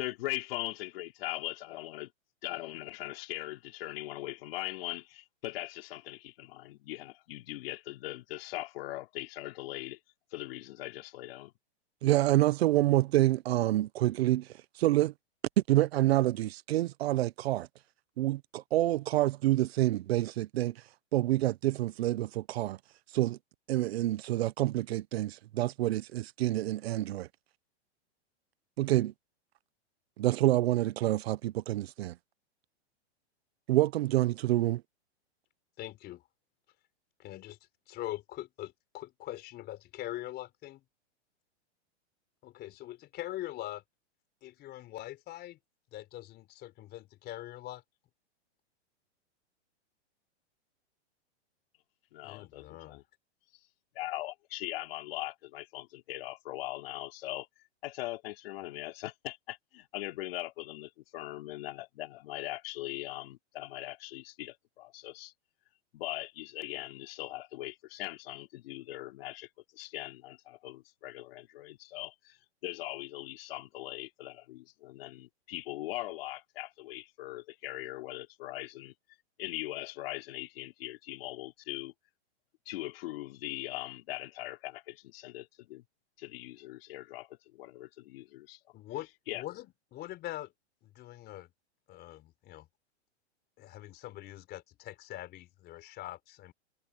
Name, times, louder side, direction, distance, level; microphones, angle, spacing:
voice 1, 0.0-2.1 2.4-10.0 10.3-11.5 52.1-53.0 53.9-57.5 57.8-65.3 65.9-78.9 79.4-81.9 82.7-85.8 86.2-88.6 89.3-89.4, left 17 dB, 55° left, 4.1 m, -40 dB
voice 2, 12.0-14.5 14.8-15.1 15.6-17.7 18.2-20.8 21.1-22.8 23.1-23.4 23.7-27.3 28.8-29.1 30.2-32.1 33.7-34.8, right 15 dB, 60° right, 0.9 m, -27 dB
voice 3, 35.8-36.2 37.2-37.6 37.9-40.8 42.4-43.8 44.4-45.6 45.9-47.8 52.2-53.0 88.7-89.1 89.3-90.5 90.8-91.5 91.9-92.7 93.6-96.5, left 15 dB, 30° left, 4.9 m, -43 dB
hypercardioid pair, 145°, 35 cm